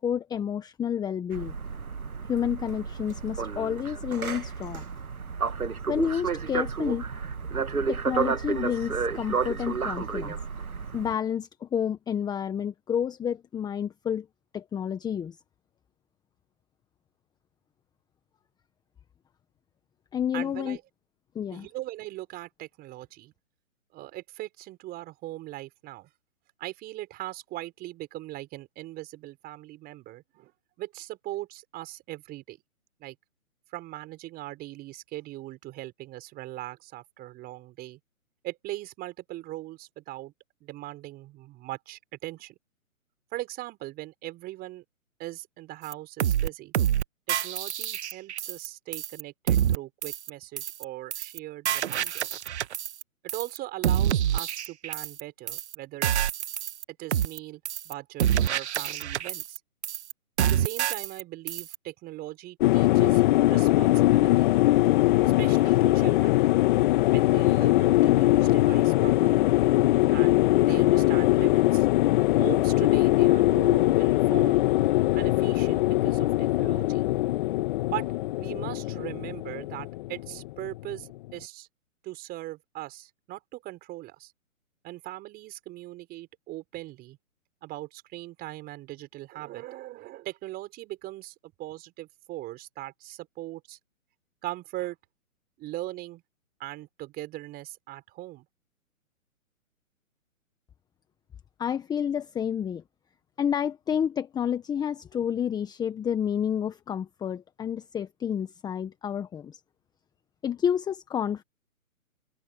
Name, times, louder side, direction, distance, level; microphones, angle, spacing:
voice 1, 0.0-1.5 2.3-4.8 5.9-7.0 7.9-10.4 10.9-14.3 14.5-15.4 20.1-20.8 21.3-21.7 101.6-102.8 103.4-109.6 110.4-111.4, left 8 dB, 10° left, 1.4 m, -30 dB
sound 1, 1.3-11.1, right 5 dB, 90° right, 1.9 m, -31 dB
voice 2, 20.3-20.8 21.5-23.3 23.9-26.1 26.6-30.5 30.8-32.6 33.0-33.2 33.7-38.0 38.4-40.3 40.6-42.6 43.3-44.8 45.2-46.7 47.3-52.2 53.3-56.1 56.9-59.6 60.4-63.2 63.5-64.5 65.4-66.4 67.1-69.4 70.1-71.9 72.4-74.7 75.1-77.0 77.9-78.1 78.4-81.7 82.0-84.3 84.8-87.2 87.6-93.8 94.4-95.0 95.6-96.2 96.6-98.5, right 17 dB, 20° right, 5.8 m, -40 dB
sound 2, 45.9-46.0 46.2-46.5 46.7-47.0 47.3-48.7 48.9-49.2 49.5-49.8 50.0-50.3 50.6-50.8 51.1-51.4 51.7-53.0 53.3-53.6 53.8-55.2 55.5-55.7 56.0-56.8 57.1-57.4 57.7-57.9 58.2-59.6 59.8-60.1 60.4-61.2 61.5-61.8, right 10 dB, 55° right, 1.5 m, -27 dB
sound 3, 62.6-81.0, left 17 dB, 35° left, 2.2 m, -22 dB
hypercardioid pair, 140°, 42 cm